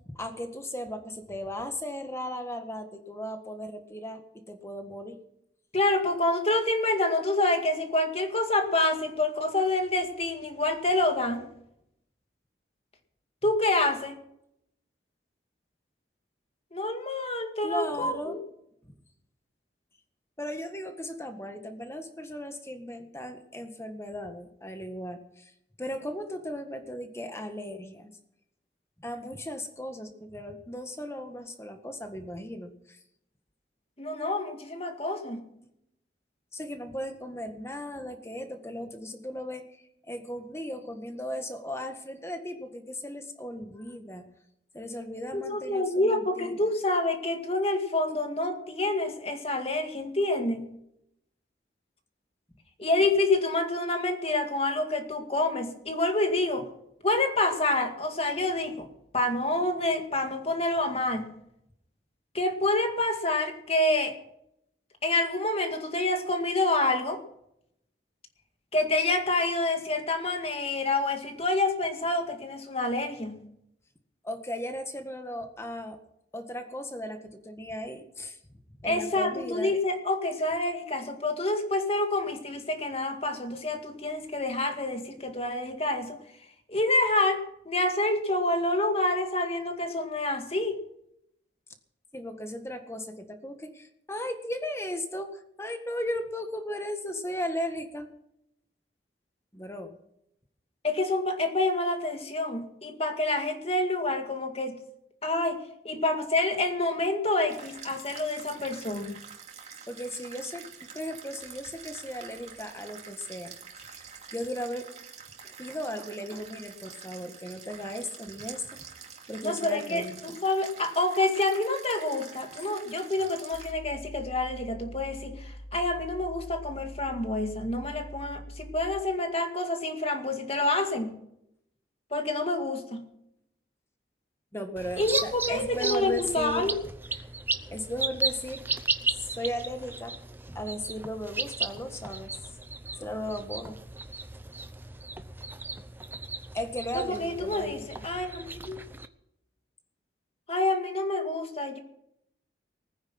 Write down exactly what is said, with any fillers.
a que tú sepas que se te va a cerrar la garganta y tú no vas a poder respirar y te puedes morir. Claro, pues cuando tú lo estás inventando, tú sabes que si cualquier cosa pasa y por cosas del destino igual te lo dan, ¿tú qué haces? Normal, te lo comes. Pero yo digo que eso está mal y también las personas que inventan enfermedades, al igual. Pero ¿cómo tú te vas a inventar de que alergias a muchas cosas? Porque no, no solo una sola cosa, me imagino. No, no, muchísimas cosas. Sé que no puedes comer nada, que esto, que lo otro. Entonces tú lo ves escondido comiendo eso o al frente de ti porque es que se les olvida. Se les olvida No se mantener su olvida porque mente. tú sabes que tú en el fondo no tienes esa alergia, ¿entiendes? Y es difícil tú mantener una mentira con algo que tú comes. Y vuelvo y digo, puede pasar, o sea, yo digo, para no, de- pa no ponerlo a mal, que puede pasar que en algún momento tú te hayas comido algo que te haya caído de cierta manera o eso, y tú hayas pensado que tienes una alergia. O que haya reaccionado a otra cosa de la que tú tenías ahí en la Exacto, tú comida. dices, ok, soy alérgica a eso, pero tú después te lo comiste y viste que nada pasó, entonces ya tú tienes que dejar de decir que tú eres alérgica a eso y dejar de hacer show en los lugares sabiendo que eso no es así. Sí, porque es otra cosa que está como que, ay, tiene esto, ay, no, yo no puedo comer esto, soy alérgica. Bro, Es que son pa- es para llamar la atención y para que la gente del lugar como que, ay, y para hacer el momento X, hacerlo de esa persona. porque si yo sé, por ejemplo, si yo sé que soy alérgica a lo que sea, yo de una vez pido algo y le digo, miren, por favor, que no tenga esto ni esto, porque No, soy pero es que alérgica. tú sabes, a- aunque si a ti no te gusta, tú no, yo opino que tú no tienes que decir que tú eres alérgica, tú puedes decir, ay, a mí no me gusta comer frambuesa, no me le pongan, si pueden hacerme tal cosa sin frambuesa y te lo hacen, porque no me gusta. No, pero Y o ya, sea, porque hay es gente que no mejor le gusta decir, algo. es mejor decir, soy alérgica, a decir no me gusta, ¿no sabes? Es la nueva moda. El que no es No, porque si tú alérgico, me nadie. dices, ay, no, ay, a mí no me gusta, yo,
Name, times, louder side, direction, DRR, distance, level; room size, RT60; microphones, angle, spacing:
voice 1, 0.1-5.2 17.6-18.4 20.4-25.5 25.8-28.1 29.0-33.0 36.5-39.7 40.1-44.2 44.7-46.7 53.0-53.1 74.2-76.0 76.3-78.4 78.8-79.7 92.1-98.1 99.5-99.9 109.9-113.5 113.8-114.0 114.3-114.9 115.4-118.8 119.3-120.2 134.5-136.6 137.1-137.2 137.7-138.6 139.2-140.1 140.5-142.3 142.9-143.8 146.5-148.0, left 1 dB, 15° left, 6 dB, 1.7 m, -36 dB
voice 2, 5.7-11.5 13.4-14.2 16.7-18.4 34.0-35.5 45.3-50.6 52.8-56.7 57.0-58.9 59.1-61.3 62.3-64.1 65.0-67.2 68.7-73.4 78.8-86.2 86.7-90.8 100.8-104.8 105.2-109.1 119.4-131.2 132.1-133.0 135.0-136.8 146.9-148.8 150.5-151.8, left 2 dB, 35° left, 5 dB, 2.0 m, -27 dB
sound 1, 107.5-123.7, right 6 dB, 40° right, 2.3 m, -47 dB
sound 2, 123.5-129.0, equal, 55° left, 1.9 m, -44 dB
sound 3, 134.8-149.1, right 3 dB, 10° right, 0.7 m, -35 dB
20.0 x 9.6 x 6.0 m, 0.77 s
head